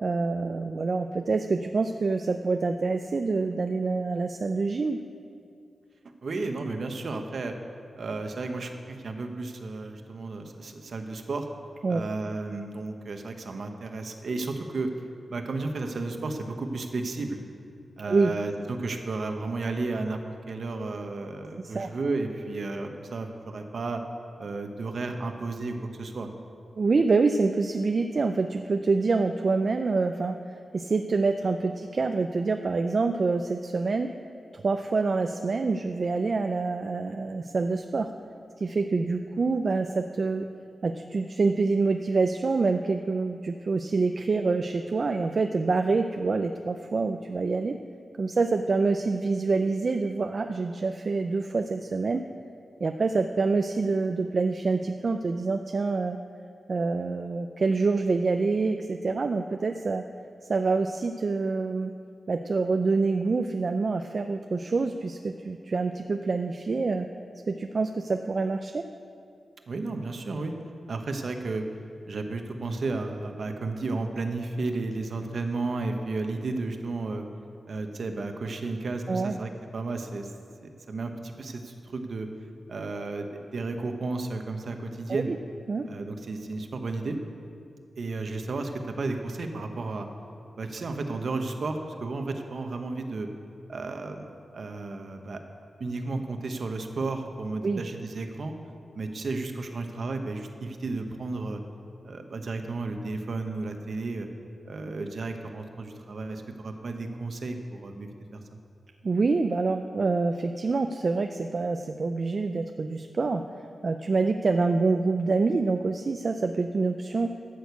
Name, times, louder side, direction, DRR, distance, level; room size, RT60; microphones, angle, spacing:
voice 1, 0.0-5.0 11.8-12.0 18.1-18.3 21.6-21.9 26.8-34.1 34.5-38.1 38.6-40.5 40.8-47.8 48.2-52.2 52.8-56.2 56.7-60.0 60.5-61.9 62.3-67.1 67.5-68.8 79.1-79.3 85.1-85.4 85.7-85.9 97.6-97.8 109.0-113.4 113.8-117.3, right 3 dB, 45° right, 6 dB, 0.4 m, -26 dB
voice 2, 6.2-7.5 8.0-11.5 11.9-14.9 15.3-17.4 18.0-20.2 20.5-24.0 24.4-26.3 69.7-70.5 70.9-71.6 72.1-77.2 77.7-80.3 80.6-82.3 82.7-85.3 85.9-87.2 87.9-90.1 90.6-93.3 93.7-94.3 94.5-95.4 95.8-98.5 98.9-101.6 102.0-104.3 104.6-108.6, right 3 dB, 60° right, 5 dB, 1.0 m, -33 dB
13.0 x 6.5 x 8.1 m, 2.4 s
wide cardioid pair, 150°, 0 cm